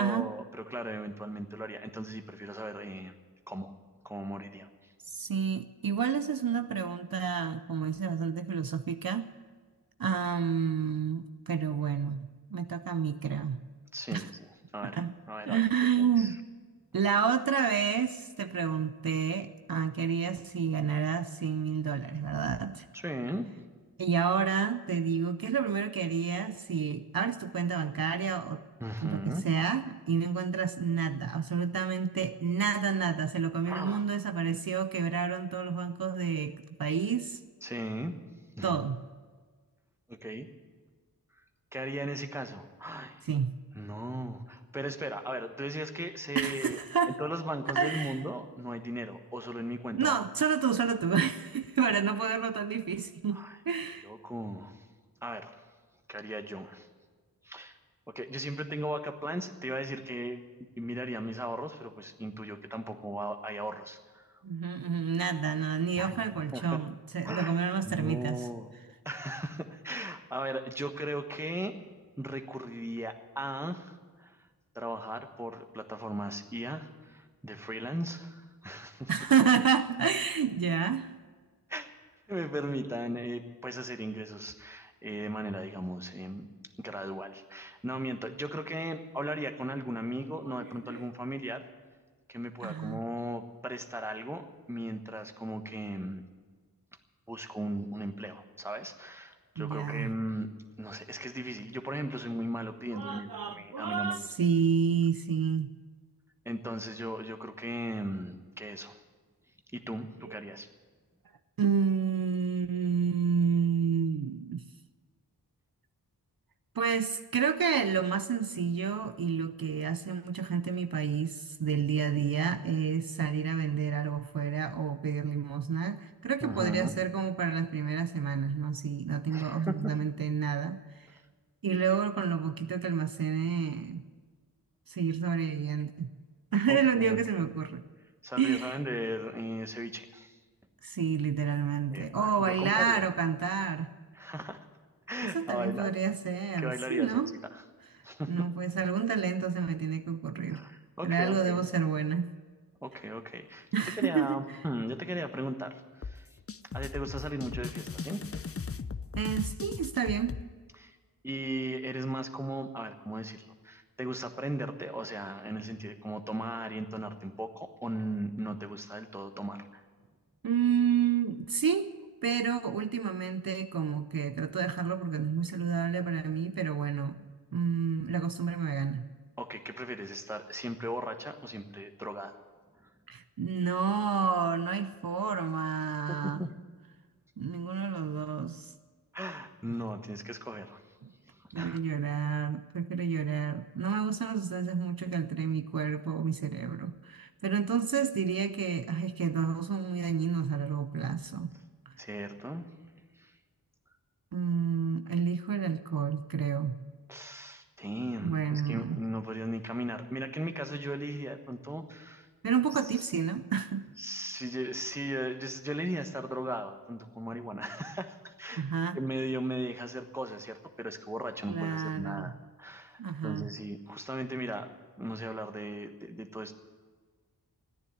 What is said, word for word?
Ajá. pero, pero claro, eventualmente lo haría. Entonces sí, prefiero saber eh, cómo, cómo moriría. Sí, igual esa es una pregunta, como dice, bastante filosófica. Am, pero bueno, me toca a mí, creo. Sí, sí, sí. A ver, a ver, a ver, ¿qué tienes? La otra vez te pregunté, ah, qué harías si ganaras cien mil dólares, ¿verdad? Sí. Y ahora te digo, ¿qué es lo primero que harías si abres tu cuenta bancaria o lo que Ujú. sea y no encuentras nada, absolutamente nada, nada? Se lo comió el mundo, desapareció, quebraron todos los bancos de tu país, Sí. todo. Ok. ¿Qué haría en ese caso? Ay, Sí. no. Pero espera, a ver, tú decías que se... en todos los bancos del mundo no hay dinero, o solo en mi cuenta No, bancaria. solo tú, solo tú, para no ponerlo tan difícil. Ay, qué loco. A ver, ¿qué haría yo? Ok, yo siempre tengo backup plans. Te iba a decir que miraría mis ahorros, pero pues intuyo que tampoco va- hay ahorros. Ujú, ujú, nada, nada, ni hoja de colchón, se lo comieron las termitas. No. A ver, yo creo que recurriría a trabajar por plataformas I A de freelance ¿Ya? que me permitan eh, pues hacer ingresos eh, de manera, digamos, eh, gradual. No miento, yo creo que hablaría con algún amigo, no de pronto algún familiar, que me pueda Ajá. como prestar algo mientras como que mm, busco un, un empleo, ¿sabes? Yo creo que, Ya. mm, no sé, es que es difícil. Yo, por ejemplo, soy muy malo pidiendo dinero. A mí, a mí no me gusta. Sí, sí. Entonces yo, yo creo que, mm, que eso. ¿Y tú? ¿Tú qué harías? Mm, pues creo que lo más sencillo y lo que hace mucha gente en mi país del día a día es salir a vender algo fuera o pedir limosna. Creo que podría Ujú. ser como para las primeras semanas, ¿no? Si no tengo absolutamente nada. Y luego con lo poquito que almacene, seguir sobreviviendo. Es Ok. lo único que se me ocurre. Saldrías a vender eh, ceviche. Sí, literalmente. Epa, O yo bailar o compraría. cantar. Eso A también bailar. podría ¿Qué ser, sí, bailarías, ¿no? Sensita? No, pues algún talento se me tiene que ocurrir. Ok, Para algo ok. debo ser buena. Ok, ok. Yo te quería, hmm, yo te quería preguntar. ¿A ti te gusta salir mucho de fiesta, sí? Eh, sí, está bien. Y eres más como, a ver, ¿cómo decirlo? ¿Te gusta aprenderte? O sea, en el sentido de como tomar y entonarte un poco, o n- no te gusta del todo tomar. Mm, sí, pero últimamente como que trato de dejarlo porque no es muy saludable para mí, pero bueno, mm, la costumbre me gana. Ok, ¿qué prefieres? ¿Estar siempre borracha o siempre drogada? No, no hay forma. Ninguno de los dos. No, tienes que escoger. Prefiero llorar, prefiero llorar. No me gustan las sustancias mucho que alteren mi cuerpo o mi cerebro. Pero entonces diría que, ay, es que los dos son muy dañinos a largo plazo. ¿Cierto? Mm, elijo el alcohol, creo. Damn, es que Bueno, no podrías ni caminar. Mira que en mi caso yo elegiría de pronto, pero un poco tipsy, ¿no? si yo, si yo, yo, yo elegiría estar drogado, tanto con marihuana, que Ajá, medio me deja hacer cosas, ¿cierto? Pero es que borracho no puedes hacer claro. nada. Entonces Ajá. sí, justamente mira, no sé hablar de, de, de todo esto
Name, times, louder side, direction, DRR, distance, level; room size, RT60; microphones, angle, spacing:
voice 1, 0.0-3.1 3.5-3.7 4.0-4.9 13.9-14.4 14.7-15.0 15.3-15.6 16.0-16.4 22.9-23.5 28.8-29.4 33.7-34.0 37.6-38.1 38.6-38.8 40.1-40.5 41.7-43.2 43.7-46.8 47.2-50.2 53.3-53.6 54.0-54.9 55.2-55.6 56.1-56.9 57.4-57.8 58.1-60.4 60.8-64.3 66.0-66.6 67.2-67.5 67.8-68.7 69.0-71.8 72.2-74.4 74.7-79.1 81.7-81.9 82.3-86.4 86.8-91.6 92.3-96.2 97.3-100.5 100.8-104.3 106.4-109.0 109.7-110.7 126.4-127.0 129.3-129.9 136.7-137.5 138.2-140.4 141.9-143.0 144.1-144.6 145.1-145.9 146.6-147.2 148.0-148.3 150.5-151.7 152.8-153.7 154.0-156.3 156.7-158.2 160.8-161.0 161.2-169.7 179.4-182.4 186.1-186.5 189.1-190.8 191.3-191.8 202.0-202.7 203.2-203.3 207.1-212.3 212.7-213.1 214.0-218.6 218.9-222.3 222.6-226.5, right 1 dB, 5° right, 6 dB, 1.2 m, -37 dB
voice 2, 5.1-9.3 10.0-13.6 14.1-14.2 14.8-15.1 15.5-16.4 16.9-22.9 24.0-28.6 29.0-37.4 38.6-39.0 43.3-43.5 46.4-47.2 47.8-48.2 49.9-54.1 64.4-68.5 79.1-81.1 90.5-91.0 92.6-93.0 99.6-100.1 102.9-105.7 110.2-110.3 111.6-114.6 116.8-131.1 131.6-134.0 134.9-136.1 136.5-137.8 138.4-138.8 140.8-143.9 145.2-147.3 148.3-150.6 151.0-152.3 153.7-154.4 159.2-160.4 170.4-171.9 172.2-177.3 177.5-179.1 183.1-186.5 187.4-188.7 191.0-191.1 191.5-201.5 204.3-206.8 208.2-209.0 212.4-213.9 218.6-219.0 221.5-222.3 223.0-223.5, right 7 dB, 60° right, 11 dB, 0.6 m, -30 dB
sound 1, 156.0-160.4, left 5 dB, 35° left, 0.5 m, -38 dB
14.5 x 9.9 x 9.4 m, 1.5 s
wide cardioid pair, 45°, 39 cm